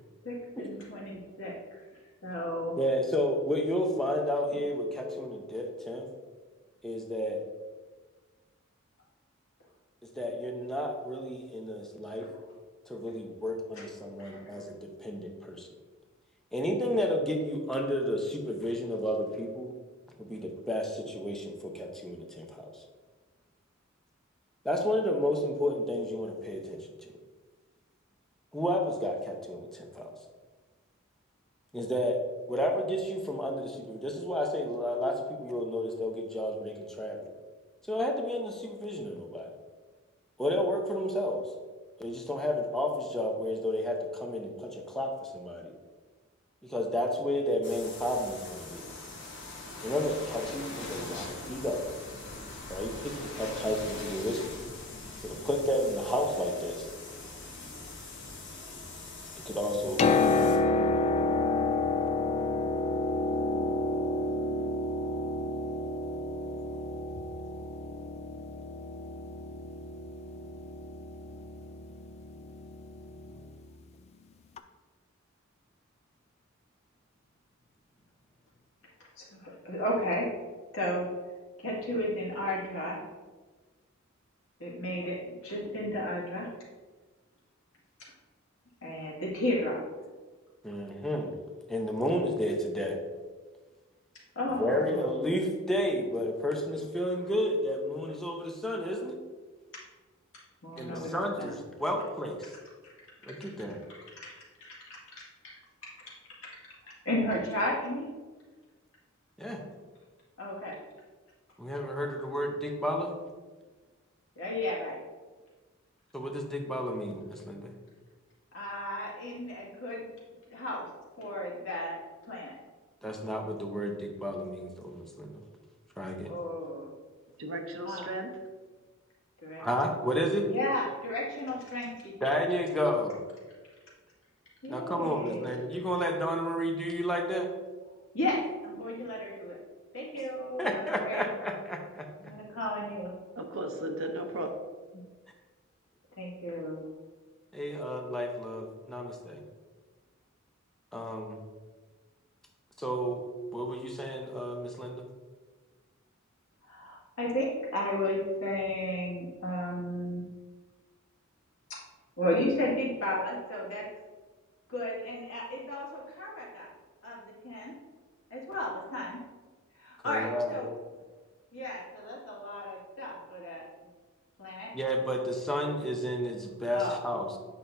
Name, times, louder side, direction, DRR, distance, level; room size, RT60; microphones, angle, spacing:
voice 1, 0.2-1.5 2.2-2.7 13.8-13.9 14.2-14.5 79.2-80.3 80.7-81.1 81.6-83.0 84.6-86.5 88.8-89.8 94.4-95.1 100.6-101.5 104.2-104.3 104.7-105.0 107.1-108.1 110.4-110.8 114.4-115.0 118.5-120.1 120.5-120.8 121.2-122.0 122.3-122.5 126.2-126.9 127.9-128.1 129.4-129.6 130.5-132.3 134.6-135.6 138.1-139.6 139.9-141.2 142.2-143.1 146.2-146.8 156.7-160.2 162.2-163.8 164.7-166.7 167.0-167.7 168.3-169.2 169.8-170.7 171.5-173.6 174.4-174.7 176.7-177.0, left 1 dB, 75° left, -5 dB, 2.1 m, -34 dB
voice 2, 2.7-6.1 6.8-7.4 10.2-12.3 12.9-15.7 16.5-19.7 20.2-22.7 24.6-27.1 28.5-30.1 31.7-32.2 32.5-37.3 37.9-39.5 40.4-41.4 42.0-45.7 46.6-48.9 49.8-51.8 52.7-54.4 55.2-56.9 59.5-60.6 90.6-91.3 91.7-93.0 94.6-99.2 100.8-102.5 103.2-103.8 109.4-109.6 111.6-113.1 116.1-117.7 123.0-125.4 126.0-126.3 129.6-130.5 132.2-133.2 134.7-137.5 140.6-142.1 147.5-149.4 150.9-151.4 152.8-153.2 153.5-155.0 170.0-170.6 174.7-177.3, equal, ahead, 1 dB, 0.7 m, -32 dB
sound 1, 47.6-60.6, left 2 dB, 60° left, 1.2 m, -42 dB
Piano, 59.7-73.5 74.6-74.7, left 2 dB, 30° left, 0.3 m, -30 dB
voice 3, 127.4-128.4 143.4-144.5, right 1 dB, 75° right, 5 dB, 0.8 m, -35 dB
8.4 x 5.7 x 2.6 m, 1.3 s
head